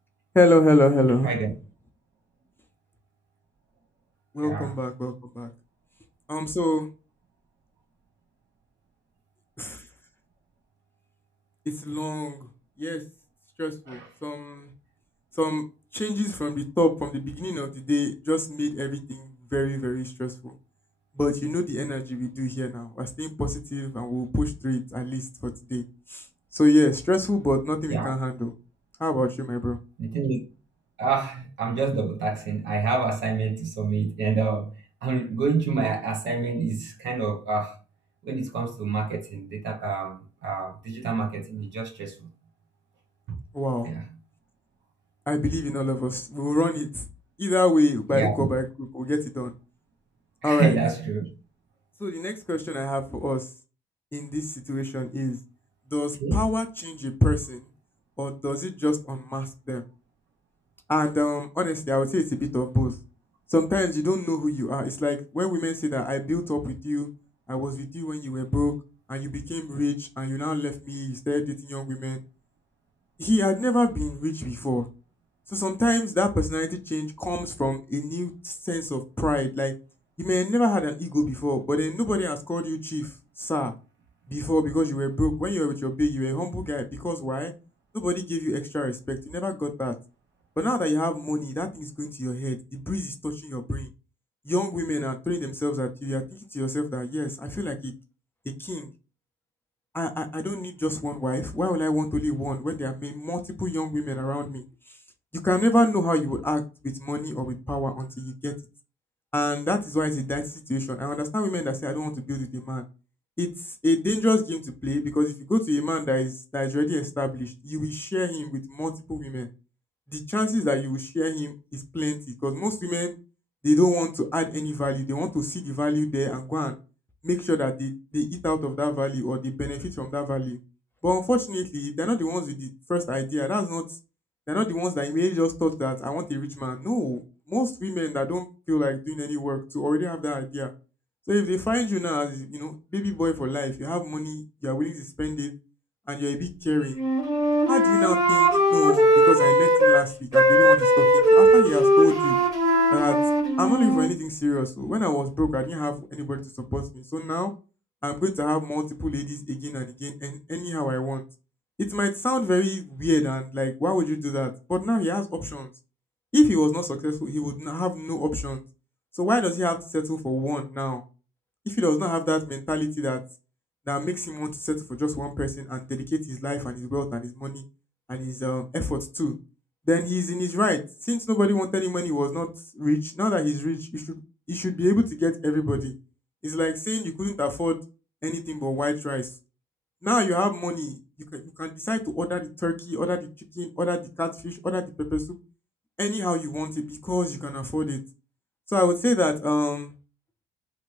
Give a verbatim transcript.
Hello, hello, Hi hello. there. Yeah. Welcome back, welcome back. Um, so it's long, yes, stressful. Some some changes from the top, from the beginning of the day, just made everything very, very stressful. But you know the energy we do here now. We're staying positive and we'll push through it at least for today. So yeah, stressful, but nothing we Yeah. can't handle. How about you, my bro? The thing is, ah, I'm just double taxing. I have assignment to submit, and uh, I'm going through my assignment. Is kind of uh, when it comes to marketing, data, um, uh, digital marketing, it's just stressful. Wow. Yeah. I believe in all of us. We'll run it either way, by Yeah. hook or by crook. We'll get it done. All right. That's true. So the next question I have for us in this situation is: does Okay. power change a person, or does it just unmask them? And um, honestly, I would say it's a bit of both. Sometimes you don't know who you are. It's like when women say that I built up with you, I was with you when you were broke, and you became rich, and you now left me. You started dating young women. He had never been rich before. So sometimes that personality change comes from a new sense of pride. Like you may have never had an ego before, but then nobody has called you chief, sir, before because you were broke. When you were with your babe, you were a humble guy. Because why? Nobody gave you extra respect. You never got that. But now that you have money, that thing is going to your head. The breeze is touching your brain. Young women are throwing themselves at you. You are thinking to yourself that yes, I feel like a, a king. I, I I don't need just one wife. Why would I want only one when there are may- multiple young women around me? You can never know how you would act with money or with power until you get it. And that is why it's a dicey situation. I understand women that say I don't want to build with a man. It's a dangerous game to play because if you go to a man that is that is already established, you will share him with multiple women. The chances that you will share him is plenty because most women they don't want to add any value. They want to see the value there and go and make sure that they, they eat out of that value or they benefit from that value. But unfortunately, they're not the ones with the first idea. That's not they're not the ones that immediately just thought that I want a rich man. No, most women that don't feel like doing any work to already have that idea. So if they find you now as you know baby boy for life, you have money, you are willing to spend it, and you're a bit caring. How do you now think no? Because I met him last week, I'm the only one he's talking to. After he has told you that I'm not looking for anything serious. So when I was broke, I didn't have anybody to support me. So now I'm going to have multiple ladies again and again, and anyhow I want. It might sound very weird and like, why would you do that? But now he has options. If he was not successful, he would not have no options. So why does he have to settle for one now? If he does not have that mentality that that makes him want to settle for just one person and dedicate his life and his wealth and his money and his um, efforts too, then he's in his right. Since nobody wanted him when he was not rich, now that he's rich, he should he should be able to get everybody. It's like saying you couldn't afford anything but white rice. Now you have money. You can you can decide to order the turkey, order the chicken, order the catfish, order the pepper soup, anyhow you want it because you can afford it. So I would say that um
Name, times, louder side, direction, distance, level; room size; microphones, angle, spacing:
voice 1, 0.3-1.3 4.3-5.5 6.3-6.8 9.6-9.8 11.7-12.5 12.8-13.0 13.6-14.7 15.3-15.6 15.9-20.5 21.2-25.8 26.1-26.3 26.5-28.5 29.0-29.8 43.5-43.9 45.3-47.0 47.4-49.5 50.4-50.8 52.0-53.5 54.1-55.4 55.9-57.6 58.2-59.8 60.9-63.0 63.5-67.1 67.5-68.7 69.1-72.2 73.2-74.9 75.5-79.7 80.2-83.7 84.3-87.5 87.9-89.9 90.6-93.9 94.5-96.2 96.5-97.9 98.6-98.9 99.9-104.6 105.4-108.5 109.3-112.8 113.4-119.5 120.1-123.2 123.6-126.7 127.2-130.6 131.0-133.8 134.5-137.2 137.5-140.7 141.3-145.5 146.1-147.0 147.7-152.4 152.9-153.2 153.6-156.4 156.7-157.5 158.0-161.2 161.9-165.7 166.3-168.6 169.1-171.0 171.7-173.2 173.9-177.6 178.1-179.4 179.9-182.5 182.8-184.2 184.5-185.9 186.4-187.8 188.2-189.3 190.0-191.0 191.3-195.3 196.0-198.0 198.7-199.9, left 1 dB, 10° left, 0.5 m, -26 dB
voice 2, 4.4-4.7 13.9-14.1 27.9-28.1 30.0-30.4 31.0-34.7 35.0-37.8 38.2-42.2 43.8-44.0 48.1-48.5 50.4-51.3 56.2-56.4, right 4 dB, 65° right, 0.8 m, -27 dB
Wind instrument woodwind instrument, 146.9-150.0 150.3-154.1, equal, 15° right, 1.2 m, -18 dB
2.8 x 2.5 x 3.1 m
cardioid pair, 90°, 20 cm